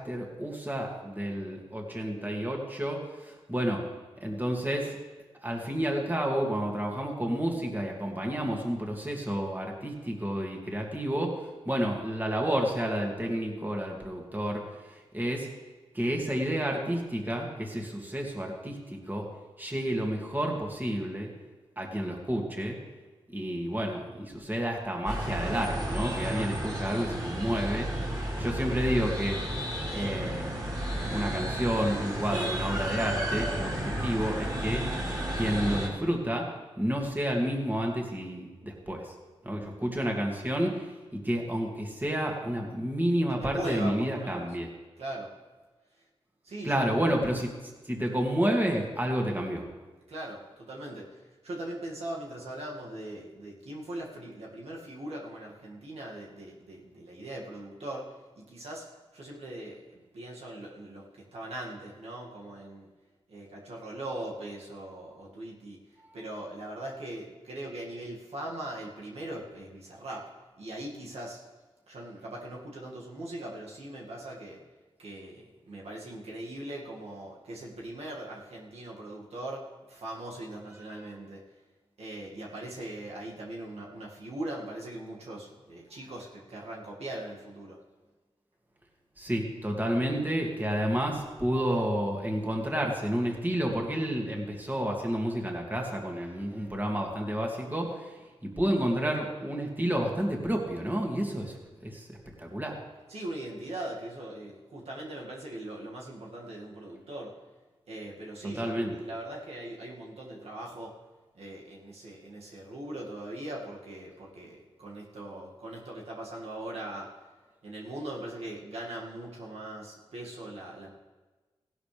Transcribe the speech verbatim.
U S A del ochenta y ocho. Bueno, entonces, al fin y al cabo, cuando trabajamos con música y acompañamos un proceso artístico y creativo, bueno, la labor, sea la del técnico, la del productor, es que esa idea artística, que ese suceso artístico, llegue lo mejor posible a quien lo escuche y, bueno, y suceda esta magia del arte, ¿no? Que alguien escucha algo y se conmueve. Yo siempre digo que Eh, una canción, un cuadro, una obra de arte, el objetivo es que quien lo disfruta no sea el mismo antes y después, ¿no? Yo escucho una canción y que aunque sea una mínima parte de mi vida cambie. Claro. Sí, claro, bueno, pero si, si te conmueve, algo te cambió. Claro, totalmente. Yo también pensaba mientras hablábamos de, de quién fue la, la primera figura como en Argentina de, de, de, de la idea de productor, y quizás yo siempre pienso en, lo, en los que estaban antes, ¿no? Como en eh, Cachorro López o, o Tweety, pero la verdad es que creo que a nivel fama el primero es Bizarrap, y ahí quizás, yo capaz que no escucho tanto su música, pero sí me pasa que, que me parece increíble como que es el primer argentino productor famoso internacionalmente. Eh, y aparece ahí también una, una figura, me parece que muchos eh, chicos que querrán copiar en el futuro. Sí, totalmente, que además pudo encontrarse en un estilo, porque él empezó haciendo música en la casa con el, un programa bastante básico y pudo encontrar un estilo bastante propio, ¿no? Y eso es, es espectacular. Sí, una identidad, que eso eh, justamente me parece que es lo, lo más importante de un productor. Eh, pero sí, totalmente. La verdad es que hay, hay un montón de trabajo eh, en, ese, en ese rubro todavía, porque, porque con, esto, con esto que está pasando ahora en el mundo me parece que gana mucho más peso la, la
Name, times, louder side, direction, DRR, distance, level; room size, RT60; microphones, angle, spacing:
voice 1, 0.0-3.8 4.2-4.9 5.4-15.5 15.9-19.3 19.6-21.3 21.8-22.8 23.3-29.4 29.9-30.5 31.1-34.9 35.4-36.5 36.8-39.1 39.4-44.7 46.6-49.7 66.3-66.4 80.7-81.0 89.2-101.6 101.8-102.8 108.4-109.0, equal, 20° right, 0 dB, 2.4 m, -30 dB
sound 1, 25.1-35.9, equal, 40° right, 3.8 m, -32 dB
voice 2, 43.4-44.6 45.0-45.3 46.4-46.8 50.1-51.1 51.4-58.1 58.4-58.9 59.1-61.1 61.3-62.9 63.3-65.8 66.1-70.3 70.6-71.4 71.9-74.6 75.0-81.4 82.0-87.8 103.1-107.3 107.9-111.0 111.3-117.1 117.6-120.9, right 1 dB, 80° right, -3 dB, 2.2 m, -40 dB
17.0 x 11.0 x 3.5 m, 1.2 s
cardioid pair, 60°, 10 cm